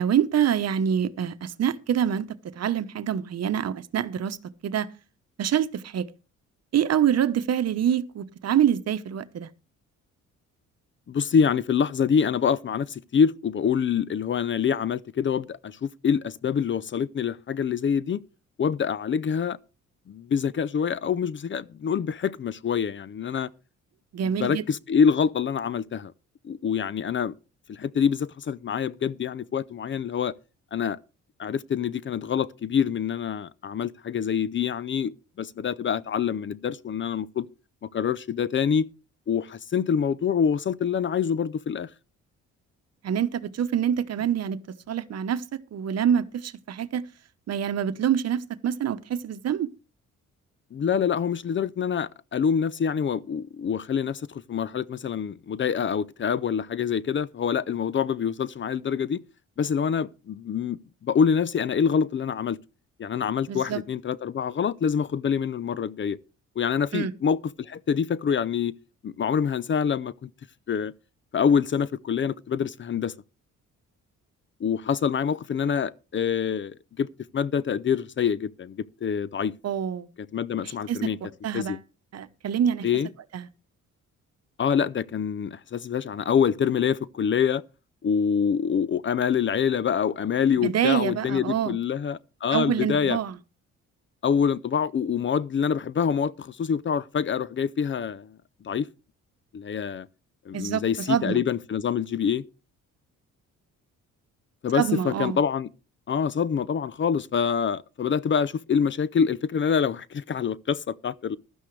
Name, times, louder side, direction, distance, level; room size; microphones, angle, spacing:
voice 1, 0.0-2.3 2.6-4.4 4.6-4.9 5.4-6.1 6.7-9.5 24.1-24.6 43.0-44.6 44.9-45.4 45.7-47.0 47.5-49.7 63.5-63.8 66.9-67.1 79.6-80.1 80.6-81.1 81.4-81.8 82.1-82.9 83.3-83.5 90.6-91.8 92.5-93.4 100.5-100.8 101.1-101.4 104.7-105.4, right 9 dB, 55° right, 1.0 m, -26 dB
voice 2, 11.1-18.2 18.6-19.6 20.1-23.5 24.4-26.1 26.4-27.3 27.7-30.3 30.7-31.0 31.4-35.1 35.4-37.5 37.9-38.9 39.3-41.9 50.7-59.2 59.6-62.6 63.0-66.2 66.6-68.7 69.0-70.3 70.7-70.9 71.3-73.1 74.6-77.1 77.3-79.5 80.2-81.2 81.5-81.8 82.8-83.1 84.6-87.6 88.0-93.2 94.2-98.3 98.6-98.9 99.5-100.1 100.5-102.4 104.6-105.7 106.1-111.4, left 7 dB, 40° left, 0.6 m, -26 dB
15.5 x 12.0 x 3.2 m
cardioid pair, 90°, 30 cm